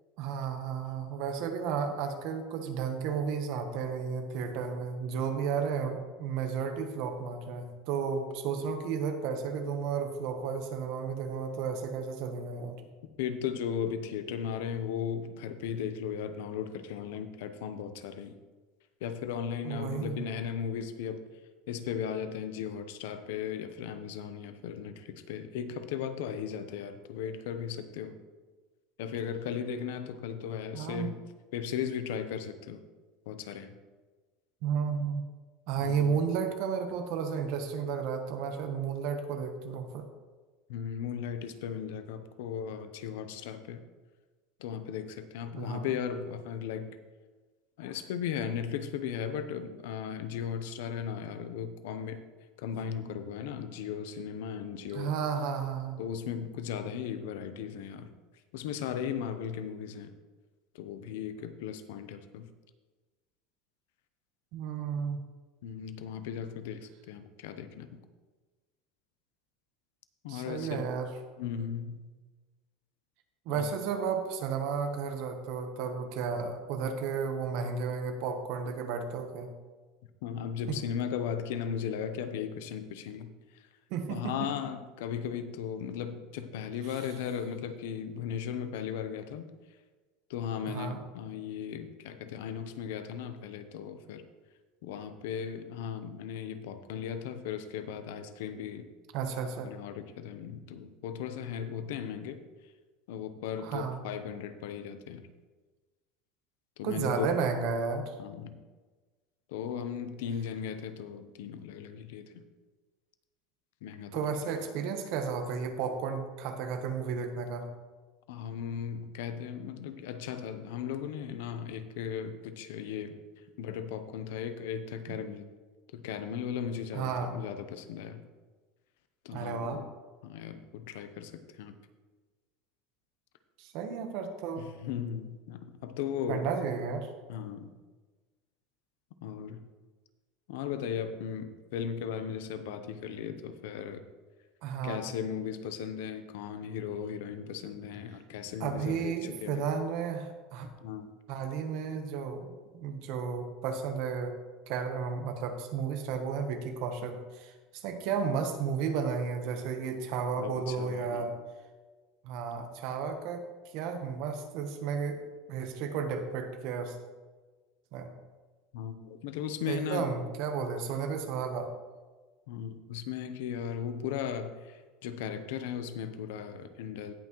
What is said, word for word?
हाँ हाँ, वैसे भी ना आजकल कुछ ढंग के मूवीज आते नहीं है थिएटर में, जो भी आ रहे हैं मेजोरिटी फ्लॉप मार रहे हैं। तो सोच रहा हूँ कि इधर पैसे भी दूंगा और फ्लॉप वाले सिनेमा में देखूंगा, तो ऐसे कैसे चलेगा यार। फिर तो जो अभी थिएटर में आ रहे हैं वो घर पे ही देख लो यार, डाउनलोड करके। ऑनलाइन प्लेटफॉर्म बहुत सारे हैं। या फिर ऑनलाइन वही। मतलब कि नए नए मूवीज़ भी अब इस पे भी आ जाते हैं, जियो हॉटस्टार पे या फिर अमेजोन या फिर नेटफ्लिक्स पे। एक हफ्ते बाद तो आ ही जाते हैं यार, तो वेट कर भी सकते हो। या फिर अगर कल ही देखना है तो कल तो है, ऐसे हाँ वेब सीरीज़ भी ट्राई कर सकते हो, बहुत सारे हैं। हाँ हाँ, ये मूनलाइट का मेरे को थोड़ा सा इंटरेस्टिंग लग रहा है, तो मैं शायद मूनलाइट को देख लूँ फिर। मूनलाइट इस पे मिल जाएगा आपको, जियो हॉटस्टार पे। तो वहाँ पे देख सकते हैं आप, वहाँ पे हाँ यार। लाइक इस पे भी है, नेटफ्लिक्स पे भी है, बट जियो हॉटस्टार है ना यार, वो कॉम्बे कंबाइन होकर हुआ है ना, जियो सिनेमा एंड जियो। हाँ हाँ तो हाँ। उसमें कुछ ज़्यादा ही वैरायटीज़ हैं यार। उसमें सारे ही मार्वल के मूवीज़ हैं, तो वो भी एक प्लस पॉइंट है उसका। हम्म, हम्म, तो वहाँ पे जाकर देख सकते हैं आपको क्या देखना है आपको। और सही ऐसे है यार। हम्म, वैसे और जब आप सिनेमा घर जाते हो तब क्या उधर के वो महंगे महंगे पॉपकॉर्न लेके बैठते हो क्या? हाँ, अब जब सिनेमा का बात किया ना, मुझे लगा कि आप यही क्वेश्चन पूछेंगे। हाँ, कभी कभी तो मतलब जब पहली बार इधर मतलब कि भुवनेश्वर में पहली बार गया था, तो हाँ मैंने हाँ हाँ, ये क्या कहते हैं आइनॉक्स में गया था ना पहले, तो फिर वहाँ पे हाँ मैंने ये पॉपकॉर्न लिया था, फिर उसके बाद आइसक्रीम भी अच्छा अच्छा। मैंने ऑर्डर किया था। तो वो थोड़ा सा है, होते हैं महंगे। वो पर तो हाँ, फाइव हंड्रेड पड़ ही जाते हैं। तो कुछ मैंने तो ज्यादा ही महंगा है यार। हाँ, तो हम तीन जन गए थे, तो तीनों अलग अलग ही लिए थे। महंगा तो तो था। वैसे एक्सपीरियंस कैसा होता है ये पॉपकॉर्न खाते खाते मूवी देखने का? हम कहते हैं मतलब कि अच्छा था। हम लोगों ने ना एक कुछ ये बटर पॉपकॉर्न था, एक एक था कैरमल। तो कैरमल वाला मुझे ज़्यादा था, हाँ। ज़्यादा पसंद आया। तो हाँ अरे वो, वाह। हाँ यार वो ट्राई कर सकते हैं आप। सही है फिर तो। हम्म, हाँ, अब तो वो करना चाहिए यार। हाँ। और और बताइए आप, फिल्म के बारे में जैसे आप बात ही कर लिए, तो फिर कैसे हाँ, मूवीज़ पसंद हैं, कौन हीरो हीरोइन पसंद हैं, और कैसे मूवीज़ आप देख अभी चुके हैं। फिलहाल में हाँ। हाल ही में जो जो पसंद है, क्या मतलब मूवी स्टार, वो है विकी कौशल। उसने क्या मस्त मूवी बनाई है, जैसे ये छावा बहुत अच्छा बोलो या हाँ। हाँ छावा का, क्या मस्त इसमें हिस्ट्री को डिपिक्ट किया है उसने। हाँ मतलब उसमें है ना। एकदम क्या बोले, सोने पे सुहागा। हाँ, उसमें है कि यार वो पूरा जो कैरेक्टर है उसमें पूरा इंडल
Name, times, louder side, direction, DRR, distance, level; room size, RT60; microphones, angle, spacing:
voice 1, 0.2-12.8 19.6-20.3 30.7-31.1 34.6-35.3 35.7-40.0 45.5-45.9 54.9-56.0 64.5-65.2 70.3-71.1 73.5-79.5 80.7-80.8 83.9-84.6 86.9-87.1 90.7-91.0 99.1-99.7 103.6-104.0 106.8-108.1 114.1-117.7 125.1-125.2 126.9-127.4 129.3-129.8 133.6-134.7 136.3-137.1 144.6-145.0 148.6-150.7 151.3-154.3 154.7-161.4 162.2-163.5 163.7-165.2 165.5-167.0 167.9-168.1 169.6-171.7, right 6 dB, 50° right, 6 dB, 1.1 m, -33 dB
voice 2, 13.2-18.4 19.0-21.2 21.7-28.2 29.0-31.1 31.5-32.8 33.3-33.7 35.8-36.2 40.7-43.8 44.6-46.9 47.8-52.2 52.6-55.2 56.0-58.1 58.5-60.1 60.7-62.5 65.6-67.9 70.2-70.9 71.4-72.1 73.5-73.7 80.2-83.3 84.1-89.5 90.3-94.2 94.8-98.9 99.6-102.4 103.1-105.2 106.8-107.3 108.2-108.5 109.5-112.3 113.8-114.6 118.3-123.2 123.6-125.5 125.9-128.2 129.2-129.8 130.2-131.3 131.6-131.7 134.6-136.5 137.3-137.7 139.2-139.6 140.5-144.0 144.8-149.6 150.8-151.1 160.4-161.3 168.7-170.1 172.5-177.1, left 8 dB, 75° left, 10 dB, 0.7 m, -37 dB
17.5 x 5.9 x 3.1 m, 1.3 s
cardioid pair, 175°, 0 cm